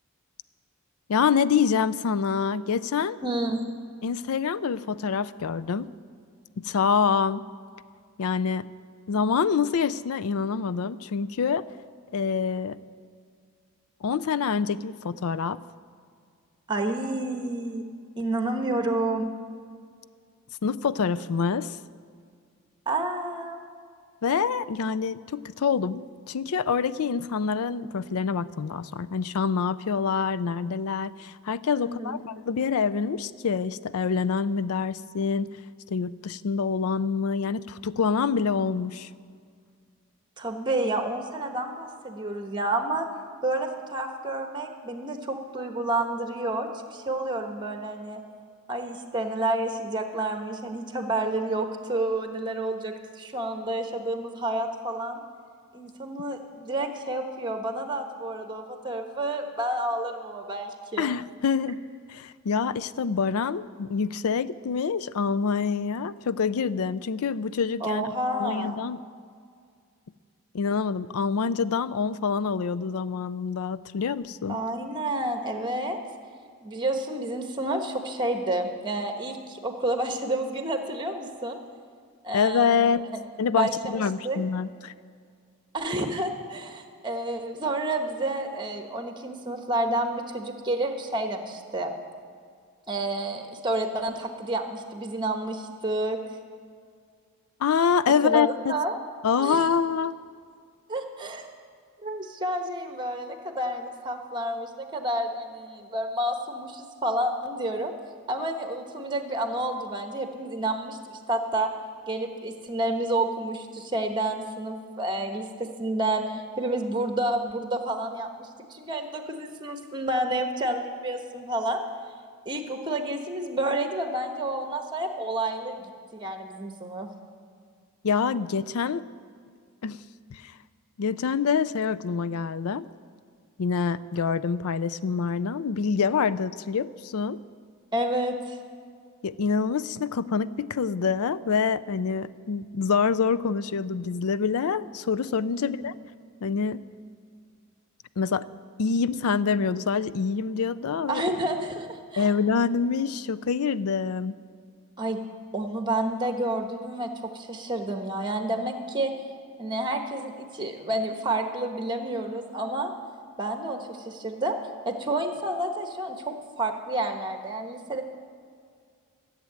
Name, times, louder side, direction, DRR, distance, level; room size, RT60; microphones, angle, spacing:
voice 1, 1.1-3.2 4.0-5.9 6.6-7.5 8.2-8.7 9.1-11.6 12.1-12.8 14.0-15.6 20.6-21.8 24.2-35.5 35.9-39.1 61.0-61.8 62.1-68.1 68.4-69.0 70.5-74.6 82.3-83.0 83.4-84.9 97.6-98.8 99.2-100.2 128.0-129.0 129.8-130.0 130.3-130.5 131.0-132.9 133.6-137.4 139.2-146.0 146.4-146.8 148.2-148.4 148.8-151.2 152.2-154.4, left 6 dB, 75° left, 17 dB, 0.4 m, -26 dB
voice 2, 3.2-3.6 16.7-17.8 18.2-19.3 22.9-23.6 31.8-32.2 40.4-43.1 43.4-48.2 48.7-55.2 55.7-61.1 67.8-68.8 74.5-76.0 76.6-81.6 82.2-83.0 83.5-84.4 85.7-91.9 92.9-96.2 98.2-99.0 99.4-99.6 100.9-101.5 102.0-107.9 108.3-111.7 112.1-121.8 122.4-127.1 137.9-138.6 145.5-145.7 151.1-152.3 155.0-155.2 155.5-159.1 159.6-162.9 163.4-164.6 164.8-168.0, right 1 dB, 20° right, 5 dB, 1.1 m, -30 dB
14.0 x 7.5 x 8.9 m, 2.1 s
head